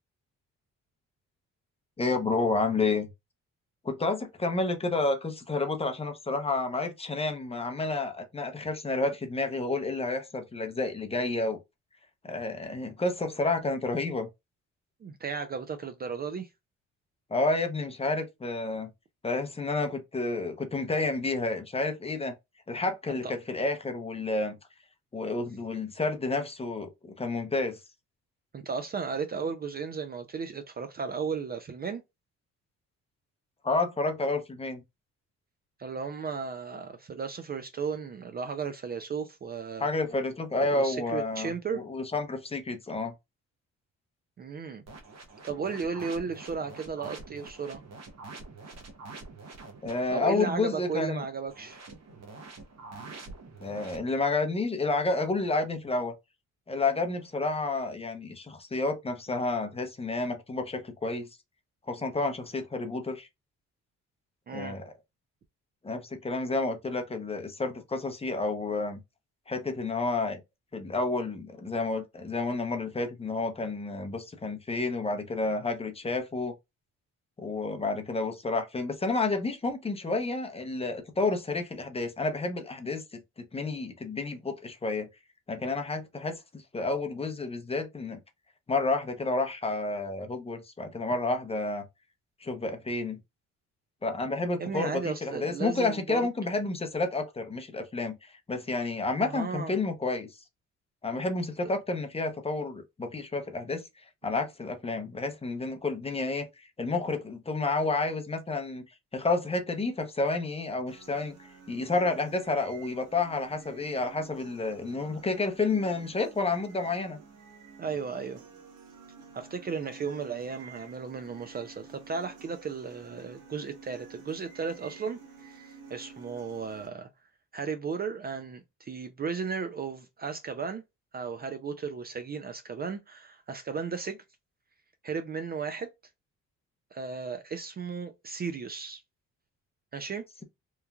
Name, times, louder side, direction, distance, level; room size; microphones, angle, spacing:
voice 1, 2.0-3.1 3.8-11.6 12.2-14.3 17.3-18.9 19.2-22.3 22.7-24.5 25.1-27.8 33.6-34.8 39.8-43.1 49.8-51.2 53.6-56.1 56.7-61.3 61.9-63.3 64.5-64.9 65.8-69.0 69.5-70.4 70.7-76.5 77.4-83.2 83.5-85.1 85.5-88.2 88.7-91.8 92.4-93.2 94.0-100.3 101.0-103.9 104.2-108.8 109.1-111.4 111.7-117.2, left 3 dB, 20° left, 0.6 m, -30 dB
voice 2, 15.0-16.5 23.1-23.3 28.5-32.0 35.8-39.9 40.7-41.8 44.4-44.8 45.4-47.8 50.1-51.8 64.5-64.8 94.6-96.3 99.2-99.8 117.8-118.4 119.3-127.1 127.5-130.8 131.1-134.2 135.0-135.9 136.9-139.0 139.9-140.2, right 5 dB, 30° right, 0.4 m, -35 dB
sound 1, 44.9-50.1 51.5-54.0, right 3 dB, 60° right, 0.9 m, -46 dB
sound 2, 110.9-126.9, right 5 dB, 85° right, 0.8 m, -51 dB
3.0 x 2.3 x 2.2 m
cardioid pair, 90°, 30 cm